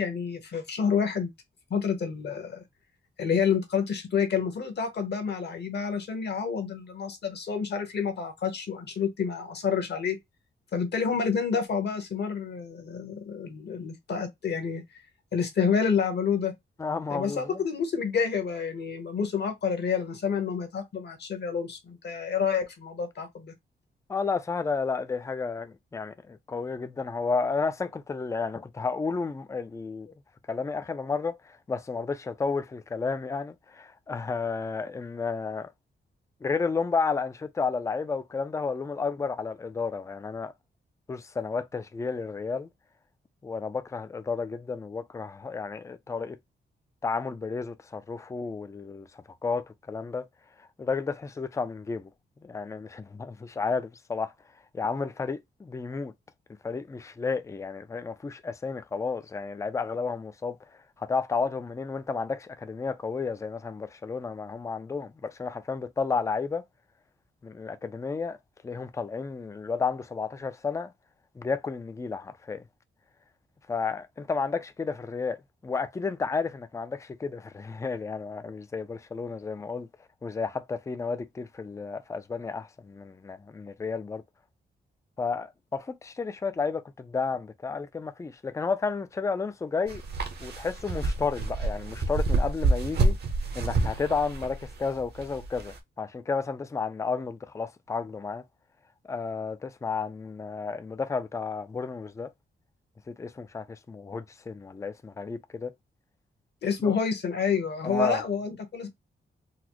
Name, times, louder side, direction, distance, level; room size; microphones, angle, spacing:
voice 1, 0.0-1.3 1.7-2.6 3.2-10.2 10.7-14.8 15.3-16.5 17.1-23.5 106.6-108.9, left 6 dB, 60° left, 1.1 m, -28 dB
voice 2, 16.8-17.6 24.1-30.1 30.5-35.7 36.4-40.5 41.1-42.7 43.4-46.4 47.0-50.2 50.8-52.1 52.4-54.3 54.7-56.1 56.6-60.6 61.0-66.6 67.4-68.4 68.6-70.9 71.4-72.6 73.7-75.4 75.6-79.9 80.2-84.2 85.2-90.0 90.4-93.2 93.5-98.4 99.0-102.3 103.1-105.7 106.8-106.9 107.8-108.2, left 4 dB, 15° left, 0.3 m, -32 dB
sound 1, 89.9-95.8, right 2 dB, 55° right, 0.8 m, -28 dB
4.0 x 2.1 x 2.9 m
cardioid pair, 100°, 20 cm